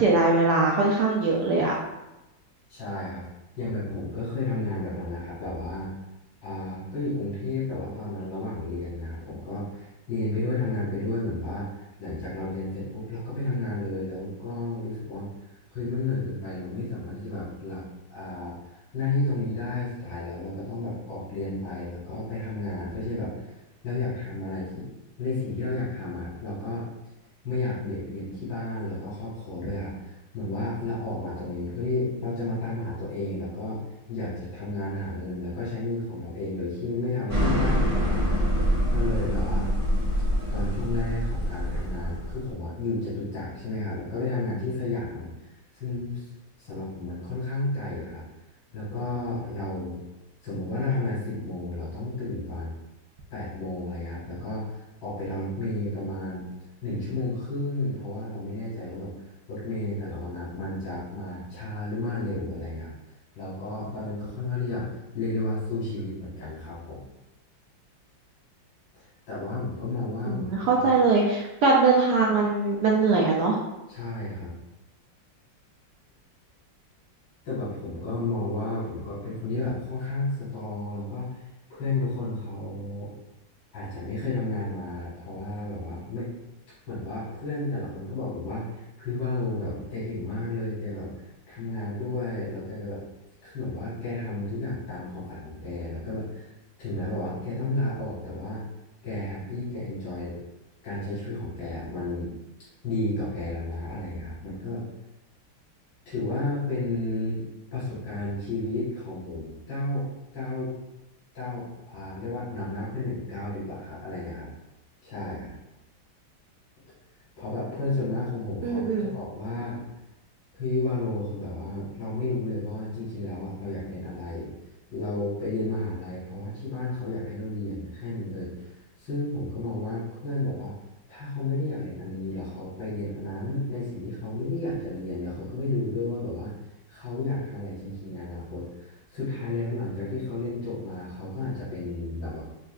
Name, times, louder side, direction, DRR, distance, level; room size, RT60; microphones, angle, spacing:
voice 1, 0.0-1.7 70.2-73.6 118.6-119.2, right 3 dB, 75° right, -2 dB, 1.0 m, -22 dB
voice 2, 2.7-3.3 3.6-5.9 6.4-15.3 15.7-17.8 18.1-23.5 23.8-24.9 25.2-26.8 27.4-33.8 34.1-39.7 40.5-46.3 46.6-48.2 48.7-50.0 50.4-52.7 53.3-56.4 56.8-59.1 59.5-62.9 63.4-64.8 65.1-67.0 68.9-70.9 73.9-74.5 77.5-81.3 81.7-83.1 83.7-86.3 86.9-93.0 93.4-96.5 96.8-98.6 99.0-100.4 100.8-102.3 102.8-104.9 106.1-107.4 107.7-110.0 110.3-110.7 111.3-114.5 115.0-115.5 117.4-119.8 120.5-124.5 124.9-128.7 129.0-130.7 131.1-136.5 136.9-142.4, left 2 dB, 75° left, -11 dB, 2.3 m, -32 dB
sound 1, 37.3-42.5, equal, 30° right, 1.1 m, -25 dB
5.3 x 2.5 x 2.3 m, 0.98 s
omnidirectional pair, 2.1 m